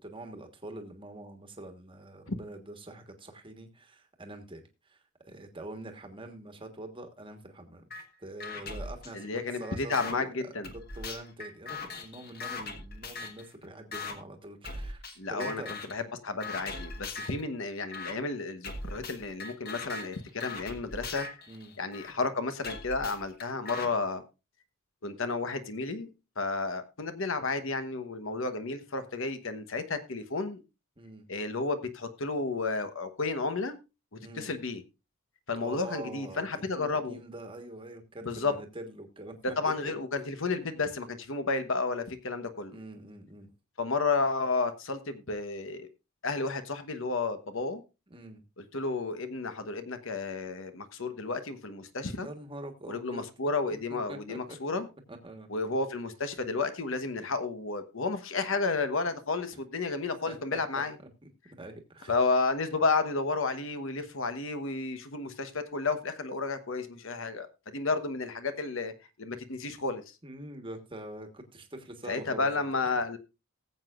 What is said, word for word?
كنت نوع من الأطفال اللي ماما مثلا آه، ربنا يديها الصحة كانت تصحيني أنام تاني. آه، تقومني الحمام مش هتوضأ أنام في الحمام. توقفني على اللي هي سجادة كانت الصلاة بتتعب معاك صلي آه، جدا. كنت بنام تاني. أنا كنت من نوع من النوم ال- نوع من الناس اللي بيحب ينام على طول. لا، طب هو انا أنت كنت بحب اصحى بدري عادي، بس في من يعني من ايام ال- الذكريات اللي اللي ممكن مثلا افتكرها من ايام المدرسه. مم. يعني حركه مثلا كده عملتها مره. كنت انا وواحد زميلي، فكنا بنلعب عادي يعني والموضوع جميل، فرحت جاي كان ساعتها التليفون مم. آه، اللي هو بتحط له آه، كوين عمله وتتصل مم. بيه. فالموضوع كان جديد، آه فانا حبيت التليفون اجربه. القديم ده، أيوه أيوه، الكارت بالظبط. المينيتيل والكلام ده طبعا غير، ده. وكان تليفون البيت بس ما كانش فيه موبايل بقى ولا فيه الكلام ده كله. مم. مم. فمره اتصلت باهل واحد صاحبي اللي هو باباه. مم. قلت له ابن حضر ابنك آه، مكسور دلوقتي وفي المستشفى، يا نهارك ورجله أبيض. مسكوره وايديه م- وايديه مكسوره، وهو في المستشفى دلوقتي ولازم نلحقه، وهو ما فيش اي حاجه الولد خالص، والدنيا جميله خالص، كان بيلعب معايا. أيوه. فنزلوا بقى قعدوا يدوروا عليه ويلفوا عليه ويشوفوا المستشفيات كلها، وفي الاخر لقوه راجع كويس مش اي حاجه. فدي برضه من الحاجات اللي, اللي ما تتنسيش خالص. مم، ده انت كنتش طفل سهل ساعتها بقى خالص انت. لما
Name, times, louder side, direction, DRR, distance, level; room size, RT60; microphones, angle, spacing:
voice 1, 0.0-7.9 8.2-10.3 10.7-15.7 21.5-21.8 31.0-31.3 34.2-34.5 35.5-39.4 39.6-39.9 40.7-40.8 42.7-43.5 48.1-48.4 52.2-53.3 53.9-54.6 55.1-55.5 59.5-59.6 60.3-60.6 61.0-62.1 70.2-73.0, right 1 dB, 25° right, 5 dB, 1.4 m, -45 dB
sound 1, 7.9-8.0 8.4-10.2 10.6-13.5 13.9-14.2 14.6-15.1 15.4-16.0 16.4-17.4 17.9-18.1 18.6-22.1 22.6-23.9, left 3 dB, 45° left, 1.5 m, -40 dB
voice 2, 9.1-10.7 15.2-15.6 15.9-21.3 21.8-24.2 25.0-26.1 26.4-30.6 31.3-33.8 34.1-34.8 35.5-37.2 38.2-38.5 39.6-42.7 43.8-45.9 46.2-47.8 48.7-52.3 52.9-54.9 55.5-60.9 62.1-68.9 69.2-70.0 72.1-73.2, left 3 dB, 60° left, 10 dB, 1.1 m, -32 dB
19.0 x 7.8 x 2.5 m, 0.28 s
head